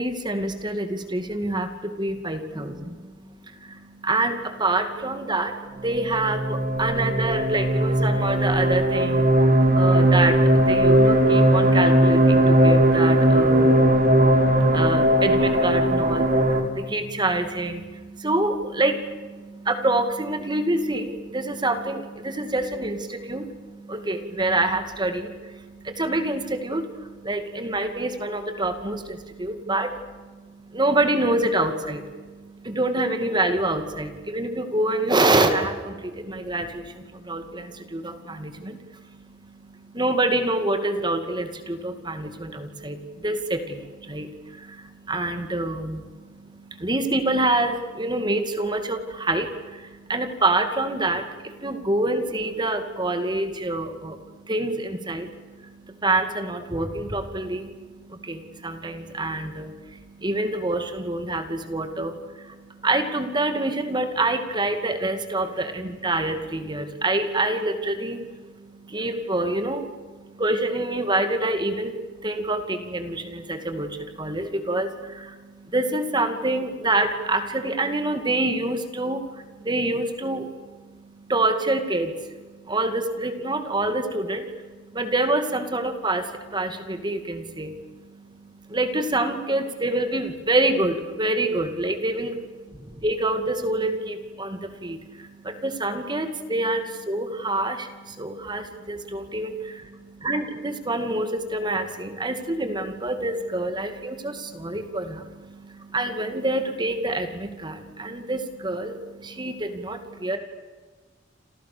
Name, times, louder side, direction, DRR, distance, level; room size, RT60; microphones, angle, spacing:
voice 1, 0.0-92.4 93.0-110.4, right 2 dB, 25° right, 8 dB, 2.3 m, -27 dB
sound 1, 5.8-16.6, right 1 dB, 50° right, 4.4 m, -18 dB
29.5 x 28.0 x 6.8 m, 1.4 s
head